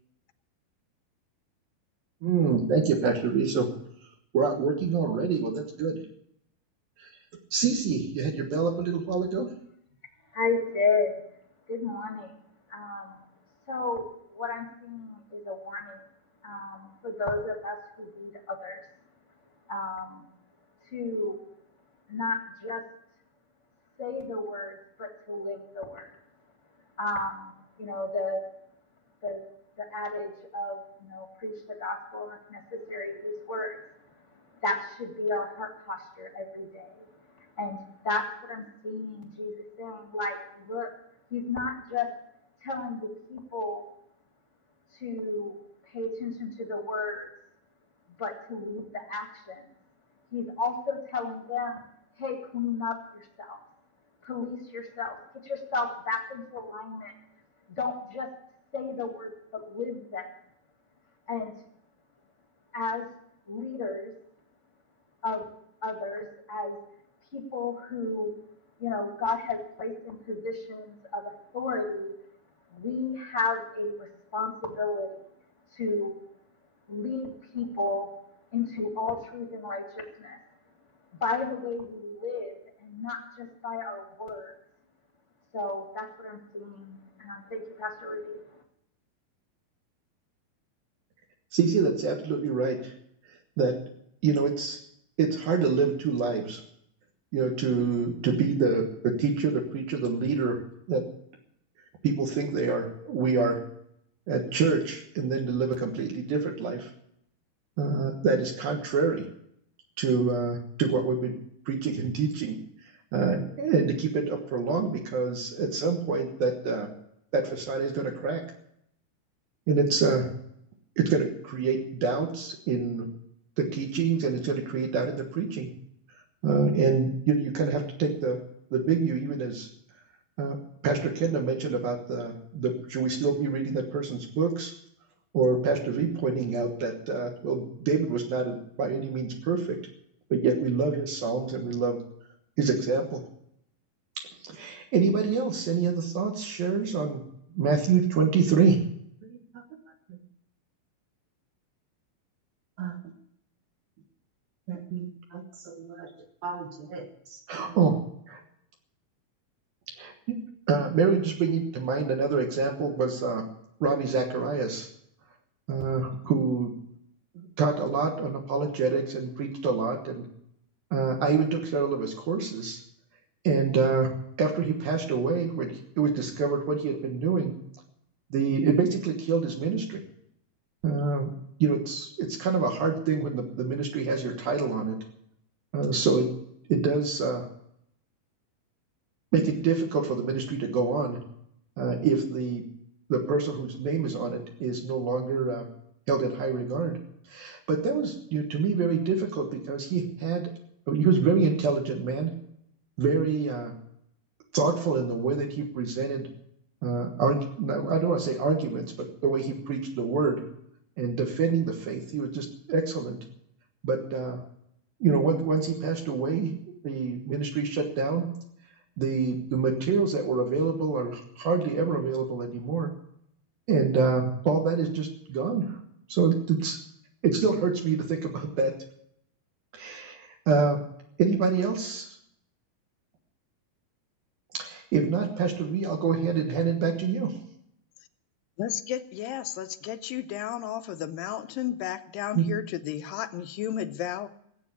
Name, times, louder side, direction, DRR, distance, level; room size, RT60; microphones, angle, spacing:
voice 1, 2.2-3.7 4.3-6.0 7.0-7.1 7.5-9.5 91.5-92.9 93.6-93.8 94.2-94.8 95.2-96.6 97.3-100.6 100.9-101.0 102.0-103.6 104.3-106.9 107.8-109.2 110.0-111.3 111.7-112.6 113.1-116.9 117.3-118.4 119.7-120.3 121.0-123.1 123.6-125.7 126.4-128.4 128.7-129.7 130.4-130.6 130.8-134.7 135.3-139.8 140.3-142.0 142.6-143.2 144.2-147.2 147.5-148.8 149.2-149.6 150.1-150.2 152.8-153.0 154.7-156.1 156.4-158.0 158.3-158.4 160.0-160.4 160.7-163.4 163.8-164.9 165.7-166.7 167.4-170.3 170.9-172.8 173.4-177.5 178.3-180.0 180.8-181.3 181.6-185.0 185.7-186.3 186.7-187.5 189.3-191.2 191.8-192.6 193.1-195.7 196.1-197.0 197.3-200.5 200.9-202.3 203.0-203.7 204.5-206.3 206.8-210.4 211.0-213.2 213.8-214.4 215.0-216.6 216.8-218.3 219.0-222.9 223.7-225.8 226.1-226.8 227.2-228.7 229.7-230.8 231.2-232.1 234.5-237.3 242.4-242.5, right 5 dB, 70° right, 2 dB, 3.1 m, -26 dB
voice 2, 10.3-11.1 11.7-12.3 12.7-13.2 13.7-16.0 16.4-18.8 19.7-20.2 20.9-21.4 22.1-22.8 24.0-26.2 27.0-28.4 29.2-29.4 29.8-33.8 34.6-37.0 37.6-40.9 41.3-42.1 42.6-43.8 45.0-45.6 45.9-47.3 48.2-49.6 50.3-51.8 52.2-53.6 54.2-55.2 55.4-57.1 57.7-58.3 58.7-60.3 61.3-61.5 62.7-63.1 63.5-64.1 65.2-65.4 65.8-66.8 67.3-68.3 68.8-72.1 72.7-75.2 75.7-76.1 76.9-78.1 78.5-80.4 81.2-82.6 82.8-84.5 85.5-88.4, left 3 dB, 30° left, 2 dB, 1.3 m, -33 dB
voice 3, 238.6-244.3, left 12 dB, 75° left, 10 dB, 2.2 m, -33 dB
16.5 x 8.4 x 8.3 m, 0.72 s
omnidirectional pair, 4.4 m